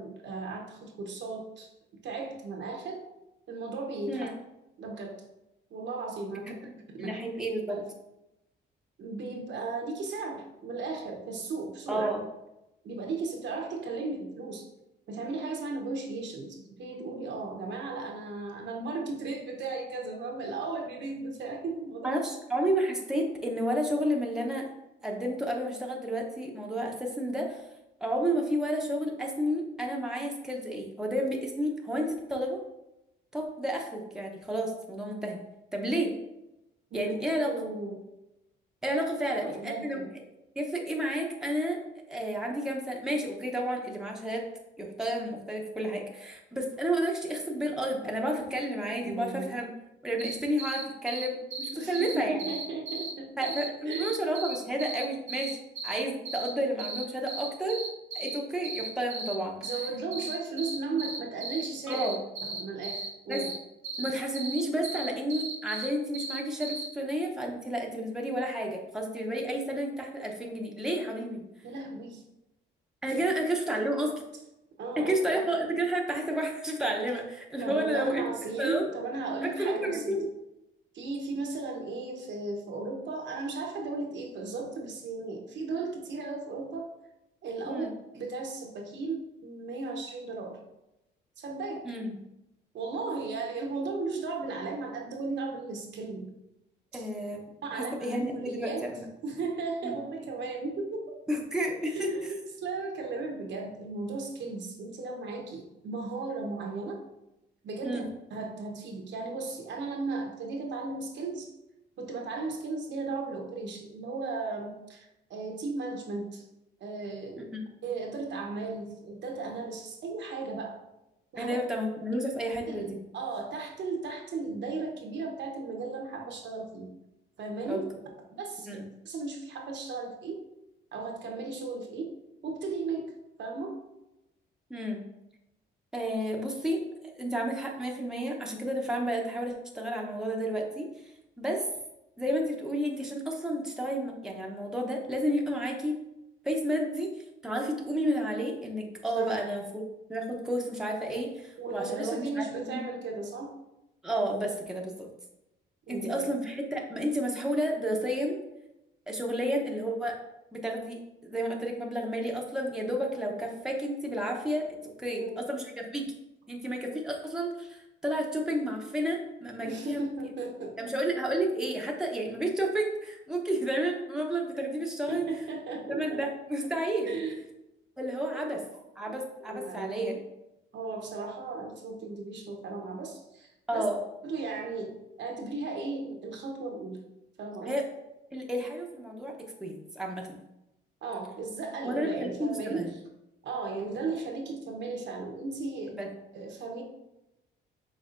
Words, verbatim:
آه، قعدت اخد كورسات، تعبت من الاخر. الموضوع بيفرق، مم. ده بجد والله العظيم. انا بحب من ناحية ايه بالظبط؟ بيبقى ليكي سعر من الاخر في السوق، في سوق العمل اه. بيبقى ليكي س- بتعرفي تتكلمي في الفلوس، بتعملي حاجه اسمها negotiations، بتبتدي تقولي اه يا جماعه، لا انا انا الماركت ريت بتاعي كذا، فاهمه؟ الاول ريت بتاعي الموضوع ده. معرفش، عمري ما حسيت ان ولا شغل من اللي انا قدمته قبل ما اشتغل دلوقتي موضوع اساسا ده، عمري ما في ولا شغل اسني انا معايا سكيلز ايه. هو دايما بيقيسني هو انت ست طالبه، طب ده اخرك يعني، خلاص الموضوع منتهي. طب ليه؟ يعني ايه علاقه؟ بجد ايه علاقه فعلا؟ يعني انا لو بجد يفرق ايه معاك انا آه عندي كام سنه؟ ماشي اوكي، طبعا اللي معاه شهادات يحترم مختلف في كل حاجه، بس انا ما اقدرش اخسر بيه الارض. انا بعرف اتكلم عادي، بعرف افهم، ولو ناقشتني هعرف اتكلم، مش متخلفه يعني. ف- ف- ملوش علاقه بشهاده قوي. ماشي، عايز تقدر اللي ما عندهم شهاده اكتر، اتس اوكي، يحترموا طبعا. زود لهم شويه فلوس، انما ما ما تقللش سعرك اه، من الاخر بس قولي. ما تحاسبنيش بس على اني عشان انت مش معاكي الشهاده الفلانيه فانت لا، انت بالنسبه لي ولا حاجه، خلاص انت بالنسبه لي اي سنه تحت ألفين جنيه ليه يا حبيبي؟ يا لهوي انا كده انا كده مش متعلمه اصلا. انا كده اه مش متعلمه خالص. انت كده حتى تحسب واحده مش متعلمه، اللي طب هو انا والله لو انت العظيم، طب انا هقول لك بكتب حاجه اكتر من بسيطه. كده. في في مثلا ايه، في في اوروبا، انا مش عارفه دوله ايه بالظبط، بس يعني في دول كتير قوي في اوروبا القبض امم. بتاع السباكين مية وعشرين دولار سباك. امم. والله يعني الموضوع ملوش دعوه بالعلامه على قد هو ليه دعوه بالسكيل. أه، حاسه علامه باهانه قوي دلوقتي ماديات. عامه. مم. وانا كمان. اوكي. بس لا، انا بكلمك بجد، الموضوع سكيلز. انت لو معاكي مهاره معينه بجد هت امم. هت- هتفيدك. يعني بصي، انا لما ابتديت اتعلم سكيلز كنت بتعلم سكيلز ليها دعوه بالاوبريشن، اللي هو تيم مانجمنت، اداره اعمال، داتا اناليسيس، اي حاجه بقى. انا ببقى مهووسه في اي حته ال- دي. اه تحت ال... تحت الدايره الكبيره بتاعت المجال اللي انا حابه اشتغل فيه، فاهماني؟ اوكي. بس امم. لازم نشوفي حابه تشتغلي في ايه، او هتكملي شغل في ايه، وابتدي هناك، فاهمه؟ امم. آه بصي، انت عندك حق مية في المية، عشان كده انا فعلا بدات احاول اشتغل على الموضوع ده دلوقتي. بس زي ما انت بتقولي، انت عشان اصلا تشتغلي م- يعني على الموضوع ده لازم يبقى معاكي فيس مادي تعرفي تقومي من عليه، انك اه بقى انا المفروض باخد كورس مش عارفه ايه، وعشان اروح والمدرسه مش دي مش عارفه مين. بتعمل كده، صح؟ اه بس كده بالظبط. انت اصلا في حته ما انت مسحوله دراسيا شغليا، اللي هو بتاخدي زي ما قلت لك مبلغ مالي اصلا يا دوبك لو كفاكي انت بالعافيه اتس اوكي، مم. اصلا مش هيكفيكي. انت ما يكفيش اصلا. طلعت شوبينج معفنه ما, ما جبتيها م- يعني مش هقول لك هقول لك ايه، حتى يعني ما فيش شوبينج ممكن يتعمل بمبلغ بتاخديه في الشهر بالثمن ده، مستحيل. اللي هو عبث عبث عبث فعليا. هو بصراحة الشوبينج دي هو فعلا عبث، بس اه. برضه يعني اعتبريها ايه الخطوة الأولى، فاهم هي قصدي؟ ال- الحلو في الموضوع اكسبيرينس عامه، اه الزقة وانا اللي الأولى يعني، بيخليكي فاهماني؟ مستمر. اه يعني ده اللي يخليكي تكملي فعلا انتي. بس فاهمين؟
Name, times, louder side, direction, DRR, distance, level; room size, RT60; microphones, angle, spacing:
voice 1, 0.0-1.7 2.0-3.0 3.5-4.3 4.8-5.2 5.7-6.5 7.0-7.2 7.7-7.8 9.0-12.1 12.8-14.7 15.1-22.2 36.9-38.0 39.3-40.1 49.0-49.6 51.7-53.3 53.9-54.3 59.6-62.1 62.4-63.5 71.6-72.2 73.1-73.2 74.0-74.1 74.8-75.4 77.6-80.2 80.9-86.9 87.4-87.9 88.1-90.6 91.4-91.8 92.7-96.3 96.9-97.0 97.6-98.9 99.2-101.1 101.8-107.0 107.6-108.0 108.3-111.5 112.0-115.0 115.3-116.4 116.8-117.5 117.8-120.8 121.3-121.6 122.7-126.9 127.4-127.8 128.3-128.8 129.0-130.4 130.9-132.1 132.4-133.1 133.4-133.8 149.2-149.4 151.6-153.5 155.9-156.3 165.1-165.5 169.6-170.7 175.1-176.2 177.0-177.4 179.0-179.1 179.5-179.9 180.7-183.9 184.2-187.0 187.4-187.7 191.0-192.8 193.4-195.9 196.3-196.8, right 3 dB, 65° right, 1 dB, 0.9 m, -36 dB
voice 2, 7.0-7.8 11.9-12.2 22.0-24.7 25.0-27.6 28.0-32.6 33.3-35.4 35.7-36.1 36.9-37.5 38.8-40.0 40.6-41.8 42.1-44.4 44.8-49.7 50.0-52.5 53.4-55.6 55.8-57.8 58.1-59.7 61.9-62.2 63.3-63.5 64.0-71.4 73.0-74.1 75.0-78.3 78.6-78.9 79.4-80.3 87.7-87.9 91.8-92.2 96.9-97.4 97.7-99.0 99.8-100.0 101.3-102.1 107.8-108.1 117.4-117.6 121.4-123.0 127.7-127.8 128.6-128.8 134.7-135.0 135.9-140.9 141.4-141.6 142.2-146.0 146.4-147.1 147.4-149.8 150.1-152.8 154.0-155.1 155.9-158.4 159.1-160.2 160.5-164.7 165.0-166.1 166.5-170.0 170.8-175.3 175.9-177.1 178.0-178.6 179.0-180.2 183.7-184.0 187.7-187.8 188.3-189.3 189.6-190.3 191.8-192.9 195.9-196.1, right 1 dB, 5° right, -1 dB, 0.8 m, -31 dB
sound 1, 50.2-50.3 50.6-50.8 51.1-51.2 51.5-51.7 51.9-52.1 52.4-53.1 53.4-53.6 53.9-54.5 54.8-56.0 56.2-56.5 56.8-57.0 57.3-58.3 58.6-59.3 59.6-59.9 60.1-61.6 61.9-63.5 63.8-64.1 64.3-64.6 64.8-65.8 66.1-66.8, right 4 dB, 85° right, 1.2 m, -36 dB
5.3 x 3.4 x 2.5 m, 0.91 s
cardioid pair, 90°, 20 cm